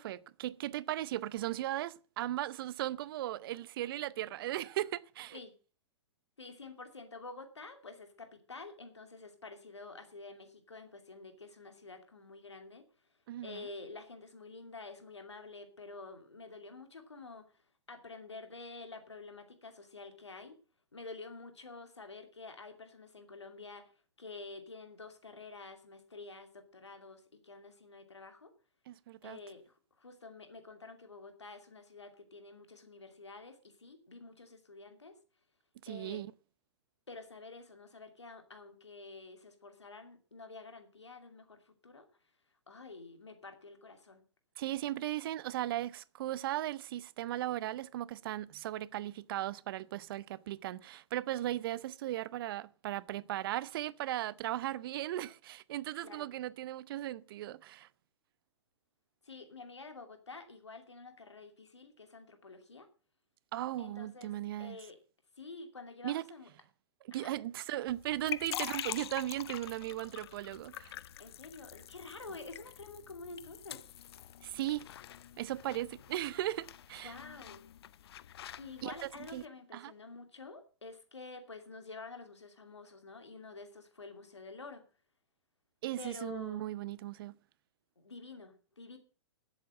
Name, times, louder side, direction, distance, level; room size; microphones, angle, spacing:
voice 1, 0.0-5.4 13.3-13.7 28.9-29.4 35.8-36.3 44.6-57.9 63.5-64.8 66.0-66.2 67.1-70.9 74.4-74.9 75.4-77.1 78.8-79.4 79.7-79.9 85.8-87.4, right 14 dB, 55° right, 0.7 m, -37 dB
voice 2, 6.4-12.8 13.4-20.5 20.9-23.9 24.2-28.5 29.2-35.2 35.9-36.2 37.1-42.1 42.7-44.2 56.0-56.3 59.2-62.9 63.8-64.3 64.6-65.0 65.4-66.5 67.1-67.3 71.2-73.8 77.0-77.7 78.6-84.8 86.0-86.7 88.0-89.0, left 3 dB, 90° left, 2.6 m, -49 dB
sound 1, 67.9-79.5, left 11 dB, 65° left, 0.5 m, -46 dB
11.5 x 8.0 x 7.4 m
hypercardioid pair, 110°, 14 cm